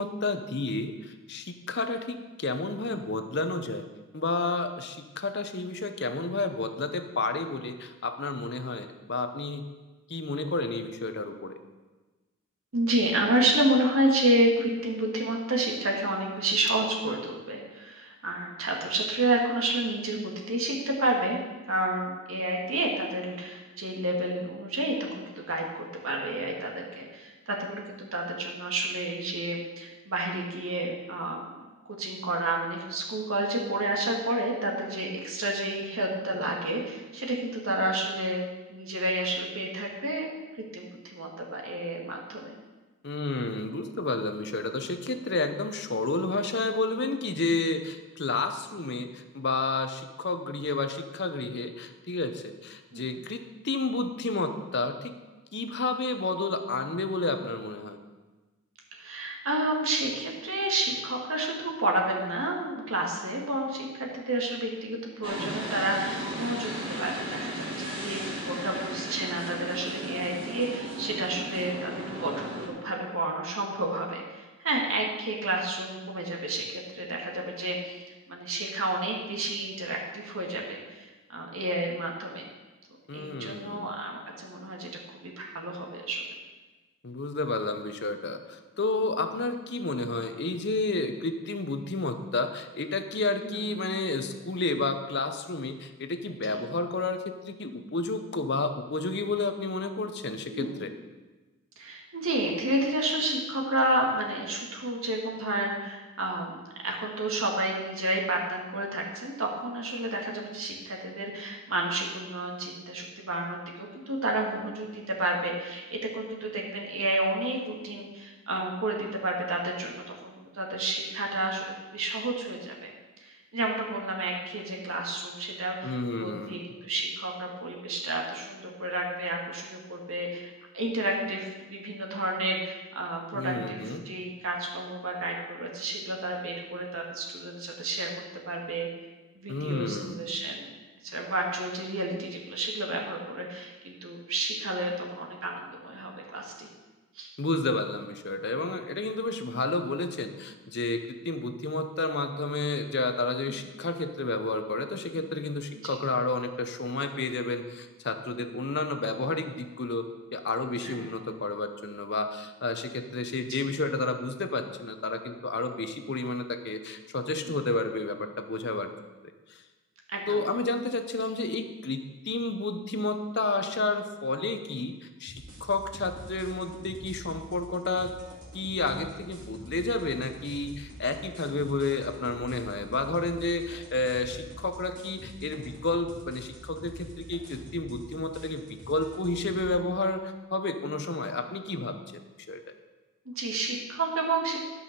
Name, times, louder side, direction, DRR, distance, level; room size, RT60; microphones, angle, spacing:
voice 1, 0.0-3.9 4.1-9.6 10.1-11.5 43.0-55.1 55.5-58.0 83.1-83.9 87.0-100.9 125.8-126.6 133.3-134.1 139.5-140.2 147.4-160.0 160.3-168.9 170.3-174.9 175.2-178.1 178.5-192.2 192.5-192.6, left 3 dB, 50° left, 8 dB, 0.8 m, -31 dB
voice 2, 12.7-21.4 21.7-31.6 31.9-40.3 40.7-42.5 52.9-53.2 58.9-68.2 68.5-78.0 78.3-82.5 83.1-86.2 93.4-93.6 96.5-96.6 100.5-100.8 101.8-122.9 123.2-138.1 138.5-138.9 139.4-140.7 141.0-146.7 147.2-147.3 153.5-153.6 160.8-161.2 163.5-163.6 167.4-167.6 170.1-170.4 193.3-194.6, right 1 dB, 75° right, 0 dB, 2.1 m, -30 dB
sound 1, 65.2-72.7, right 1 dB, 25° right, 1.7 m, -36 dB
sound 2, 175.3-189.7, equal, 40° right, 2.2 m, -46 dB
11.5 x 5.6 x 6.8 m, 1.2 s
head